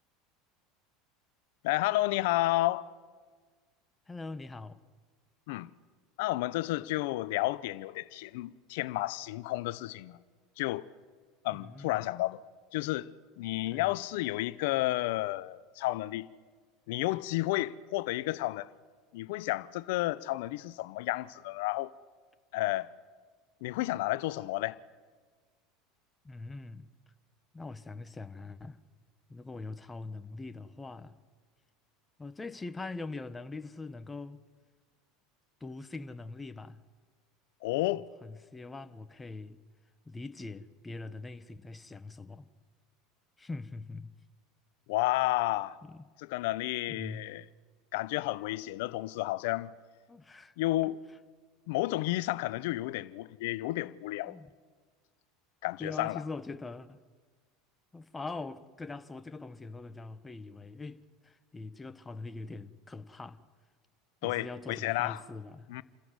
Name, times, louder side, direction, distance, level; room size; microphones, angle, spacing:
voice 1, 1.6-2.9 5.5-5.7 6.2-10.2 10.6-10.9 11.4-12.4 12.7-13.1 13.4-16.3 16.9-18.7 19.1-21.9 22.5-22.9 23.6-24.8 37.6-38.1 44.9-45.8 46.2-47.5 47.9-49.7 50.6-51.0 51.7-54.4 55.6-56.2 64.2-65.2 65.7-65.8, left 18 dB, 75° left, 0.8 m, -31 dB
voice 2, 4.1-4.8 11.5-12.0 13.7-14.0 26.2-26.9 27.5-28.8 29.3-31.2 32.2-34.4 35.6-36.8 38.2-39.6 40.1-42.5 43.4-44.1 45.8-46.0 46.9-47.3 50.1-50.5 50.8-51.0 53.6-53.9 54.3-54.5 55.8-57.0 57.9-63.4 64.2-65.7, left 3 dB, 15° left, 1.1 m, -43 dB
28.0 x 14.0 x 8.2 m
hypercardioid pair, 95°, 0 cm